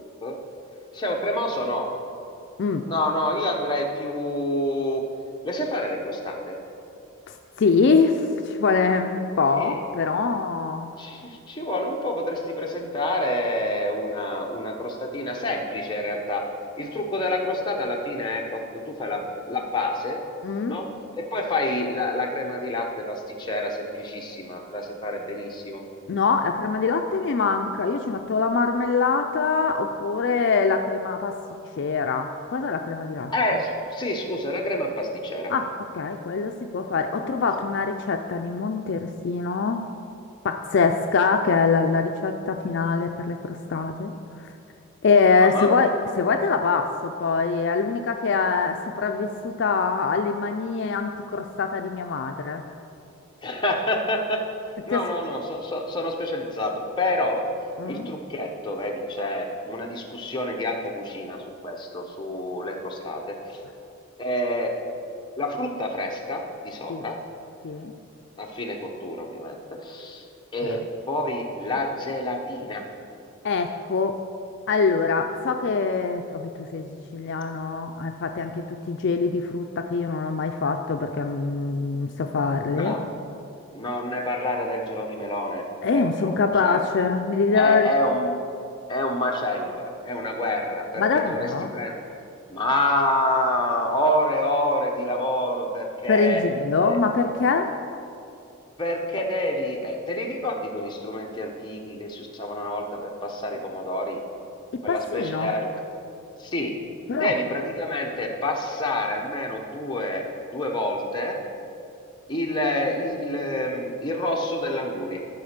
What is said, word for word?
Sei un cremoso o no? Mm. No, no, io andrei più... Le sai fare le costane? Sì, ci vuole un po', però... Ci, ci vuole un po', potresti presentare una, una crostatina semplice in realtà. Il trucco della crostata alla fine è quando tu fai la, la base, mm. no? E poi fai la, la crema di latte pasticcera semplicissima, la sai fare benissimo. No, la crema di latte mi manca, io ci metto la marmellata oppure la crema pasticcera. Cos'è la crema di latte? Eh, sì, scusa, la crema pasticcera. Ah, ok, quello si può fare. Ho trovato una ricetta di Montersino pazzesca, che è la, la ricetta finale per le crostate. E se vuoi, se vuoi te la passo poi, è l'unica che è sopravvissuta alle manie anticrostata di mia madre. no, no, no, so, so, sono specializzato, però mm. il trucchetto, vedi, c'è una discussione di alta cucina su questo, sulle crostate. Eh, la frutta fresca di sopra, sì. a fine cottura ovviamente, e poi la gelatina. Ecco. Allora, so che, so che tu sei siciliano, fate anche tutti i geli di frutta che io non ho mai fatto perché non so farli. No, non ne parlare del gelato di melone. Eh, non sono capace. Mi devi dare... è, è, un, è un macello, è una guerra. Ma davvero? Ma ore e ore di lavoro perché... Per il gelo? Ma perché? Perché devi... Eh, te li ricordi quegli strumenti antichi che si usavano una volta per passare i pomodori? Il passino? Sì, no. Devi praticamente passare almeno due, due volte il, il, il rosso dell'anguria.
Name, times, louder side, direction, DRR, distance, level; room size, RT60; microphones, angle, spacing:
voice 1, 0.9-1.9 2.8-5.0 5.4-6.6 9.5-9.7 11.0-16.4 16.8-20.2 20.7-20.9 21.2-25.8 33.3-35.5 45.5-45.7 53.4-54.4 54.9-57.4 57.9-61.4 61.6-63.4 64.2-64.7 65.4-67.2 68.4-69.6 69.8-70.2 70.5-70.8 71.1-72.8 82.7-83.0 83.7-85.6 85.9-86.8 87.5-88.3 88.9-91.9 92.5-96.4 96.8-97.0 98.8-104.2 104.8-105.7 106.4-106.7 107.2-110.2 110.5-111.4 112.3-115.2, left 1 dB, 20° left, 0 dB, 0.9 m, -28 dB
voice 2, 7.3-10.9 20.4-20.8 26.1-31.4 31.8-33.3 35.5-35.7 35.9-39.8 40.4-44.1 44.4-44.5 45.0-52.6 54.9-55.0 57.8-58.1 66.9-67.1 67.6-67.9 70.7-70.8 73.4-74.2 74.7-83.0 85.8-87.9 91.0-91.7 96.1-97.7 104.7-105.5 107.1-107.3, left 4 dB, 55° left, 5 dB, 0.4 m, -24 dB
12.5 x 4.3 x 6.6 m, 2.7 s
head